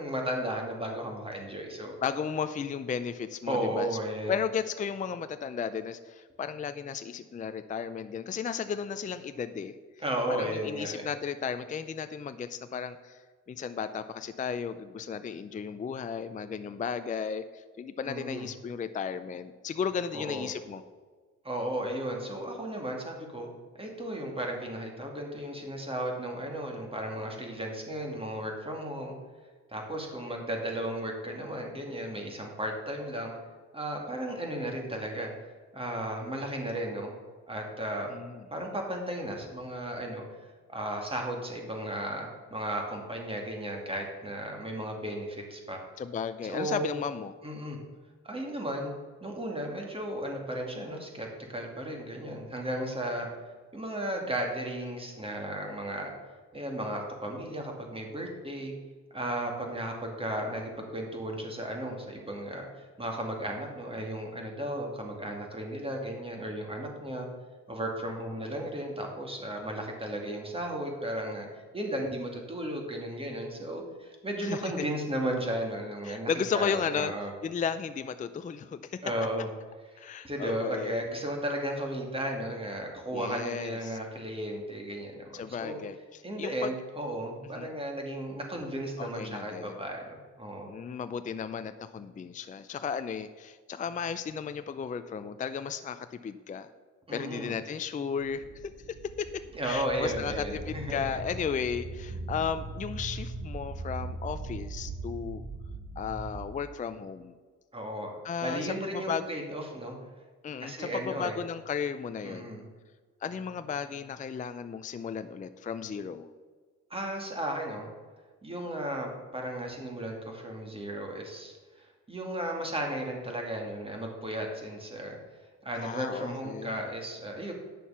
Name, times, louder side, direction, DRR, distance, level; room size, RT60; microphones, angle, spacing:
voice 1, 0.0-2.0 3.5-4.4 10.0-11.1 18.0-18.5 20.1-20.5 21.4-23.5 23.7-29.2 29.7-33.3 33.7-35.3 35.7-37.1 37.5-38.1 38.5-40.2 40.7-45.8 46.4-46.9 47.4-47.8 48.2-48.9 49.2-53.3 53.7-56.1 56.5-58.7 59.1-67.3 67.7-77.3 79.0-79.5 79.9-85.8 86.2-90.7 97.1-97.5 99.5-101.2 107.7-110.0 110.6-111.4 112.2-112.6 116.9-117.9 118.4-125.2 125.6-127.5, right 1 dB, 20° right, 1 dB, 2.3 m, -35 dB
voice 2, 2.0-4.0 4.3-9.8 10.3-13.2 13.5-20.8 38.1-38.4 46.0-47.3 74.4-74.7 76.0-77.1 77.4-79.0 80.0-81.0 83.1-84.0 85.3-86.7 87.5-87.7 89.0-89.8 90.7-96.7 97.1-98.7 99.2-99.3 99.6-105.4 106.0-107.3 108.2-109.2 110.4-112.5 113.2-116.3 125.7-126.8, left 6 dB, 25° left, 10 dB, 0.5 m, -34 dB
sound 1, 98.2-106.5, right 2 dB, 50° right, 2.8 m, -40 dB
9.2 x 6.4 x 5.7 m, 1.4 s
cardioid pair, 90°, 30 cm